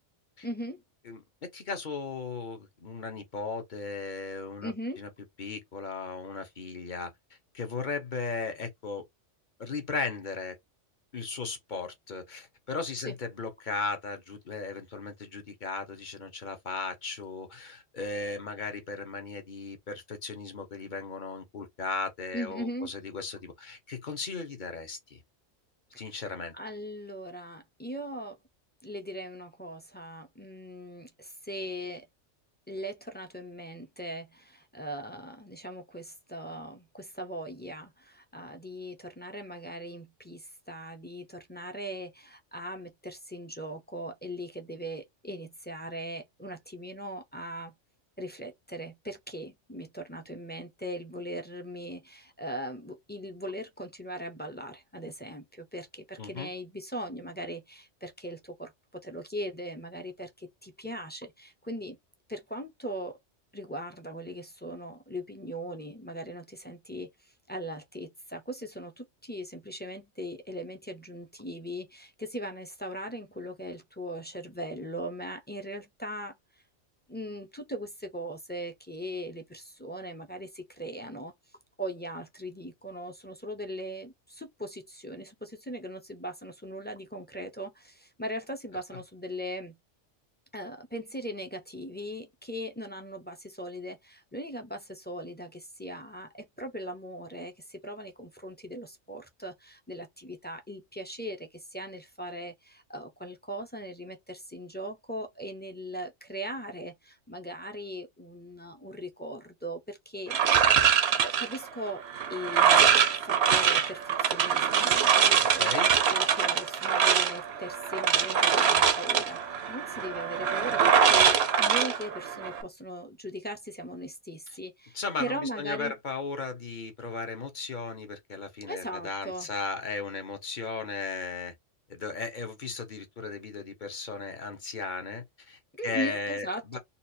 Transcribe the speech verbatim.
Mh-mh. Mhmm, metti caso una nipote, una Mh-mh. cugina più piccola, una figlia che vorrebbe, ecco, riprendere il suo sport, però si Sì. sente bloccata, giud e eventualmente giudicato, dice: "Non ce la faccio", ehm, magari per manie di perfezionismo che gli vengono inculcate Mh, o mh-mh. cose di questo tipo. Che consiglio gli daresti? Sinceramente. Allora, io le direi una cosa, mhmm, se le è tornato in mente, uhm, diciamo questa questa voglia, uhm, di tornare magari in pista, di tornare a mettersi in gioco, è lì che deve iniziare un attimino a riflettere: "Perché mi è tornato in mente il volermi ehm, v il voler continuare a ballare", ad esempio. Perché? Perché ne Mh-mh. hai bisogno, magari perché il tuo corpo te lo chiede, magari perché ti piace. Quindi, per quanto riguarda quelle che sono le opinioni, magari non ti senti all'altezza, questi sono tutti semplicemente elementi aggiuntivi che si vanno a instaurare in quello che è il tuo cervello, ma in realtà, mhmm, tutte queste cose che le persone magari si creano o gli altri dicono, sono solo delle supposizioni, supposizioni che non si basano su nulla di concreto, ma in realtà si basano Mh-mh. su delle Uhm, pensieri negativi che non hanno basi solide. L'unica base solida che si ha è proprio l'amore che si prova nei confronti dello sport, dell'attività, il piacere che si ha nel fare, uhm, qualcosa, nel rimettersi in gioco e nel creare magari un un ricordo, perché capisco il fattore perfezionismo, capisco Okay. che la persona deve mettersi magari perché ha paura. Non si deve avere paura perché l'uniche persone che possono giudicarsi siamo noi stessi, Insomma, non però bisogna magari aver paura di provare emozioni, perché alla fine la esatto. danza è un'emozione ed e e ho visto addirittura dei video di persone anziane Mh-mh, che esatto. ba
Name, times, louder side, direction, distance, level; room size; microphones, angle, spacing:
voice 1, 0.4-0.8 4.6-5.0 13.0-13.1 22.3-22.9 25.9-26.2 26.5-28.4 28.8-32.0 32.7-47.7 48.2-62.0 62.3-63.2 63.5-76.4 77.1-81.3 81.8-89.8 90.5-110.7 111.2-112.0 112.3-115.7 116.1-125.9 128.7-129.5 135.8-136.8, equal, 10° left, 0.5 m, -39 dB
voice 2, 1.1-5.1 5.4-7.1 7.5-9.0 9.6-10.6 11.1-25.2 26.0-26.5 56.2-56.5 115.3-115.9 124.5-124.6 124.9-131.5 131.9-136.8, left 4 dB, 45° left, 0.9 m, -36 dB
sound 1, 110.3-122.6, right 7 dB, 65° right, 0.9 m, -23 dB
4.0 x 2.4 x 2.7 m
omnidirectional pair, 1.2 m